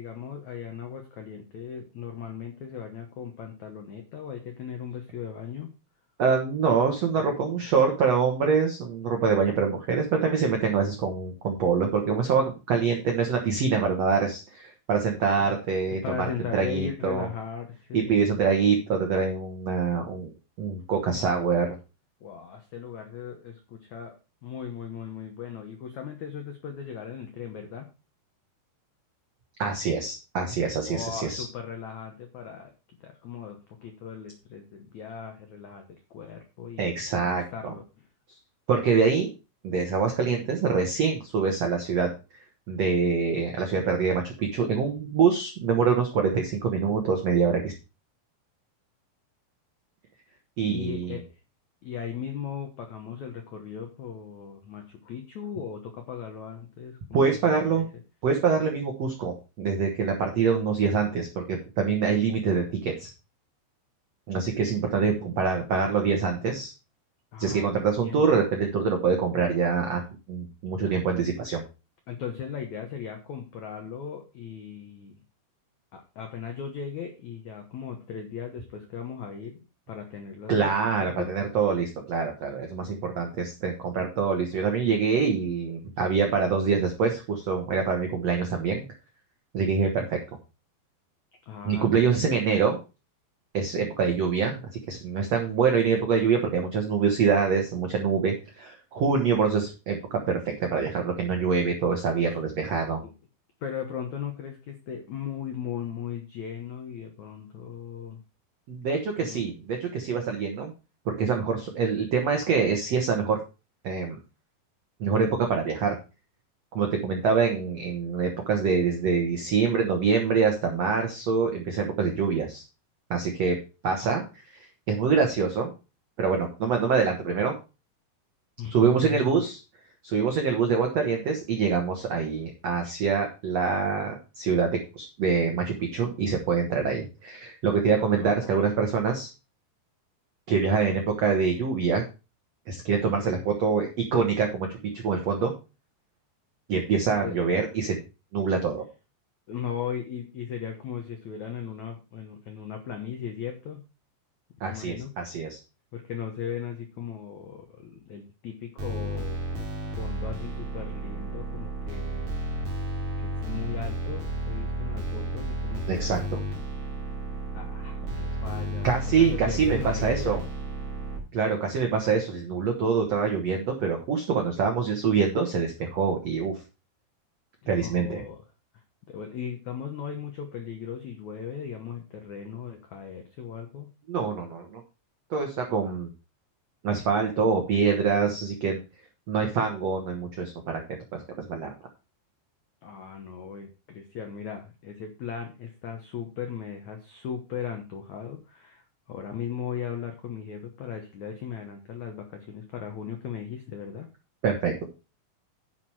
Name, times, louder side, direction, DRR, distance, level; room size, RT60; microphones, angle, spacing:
voice 1, 0.0-5.7 15.4-15.6 15.9-18.4 22.2-24.1 24.4-27.9 30.8-36.9 37.2-37.8 50.7-51.2 51.8-57.9 67.3-68.3 72.1-75.2 75.9-81.3 91.5-92.4 102.3-102.4 103.0-103.1 103.6-108.2 109.2-109.5 128.6-129.5 136.8-137.0 137.9-138.9 143.0-143.5 147.2-147.4 149.5-153.8 154.7-155.1 155.9-159.4 160.0-162.3 163.2-166.2 167.5-170.4 177.6-178.4 179.1-183.9 192.8-204.1, left 8 dB, 80° left, 5 dB, 1.6 m, -37 dB
voice 2, 6.2-17.3 17.9-20.3 20.6-21.8 29.6-31.4 36.8-37.7 38.7-39.3 39.6-42.1 42.7-47.7 50.6-51.2 57.1-57.9 58.2-63.1 64.3-66.7 67.4-71.6 80.5-88.8 89.5-90.2 91.6-92.8 93.5-94.6 94.9-103.0 108.7-110.7 111.0-113.4 113.8-114.2 115.0-115.9 116.7-122.6 123.1-123.6 123.8-124.2 124.5-125.7 126.2-127.5 128.7-129.6 130.0-139.3 140.5-142.0 142.7-145.5 146.7-148.0 148.3-148.8 154.6-155.6 165.9-166.4 168.8-170.4 171.3-176.5 177.7-178.2 184.1-184.8 185.3-186.1 186.8-188.8 189.3-190.8 191.1-191.2 191.5-191.7 204.4-204.8, right 5 dB, 85° right, 3 dB, 1.4 m, -25 dB
sound 1, 158.8-171.2, right 1 dB, 35° right, 3.2 m, -32 dB
10.5 x 6.0 x 4.8 m, 0.30 s
omnidirectional pair, 5.2 m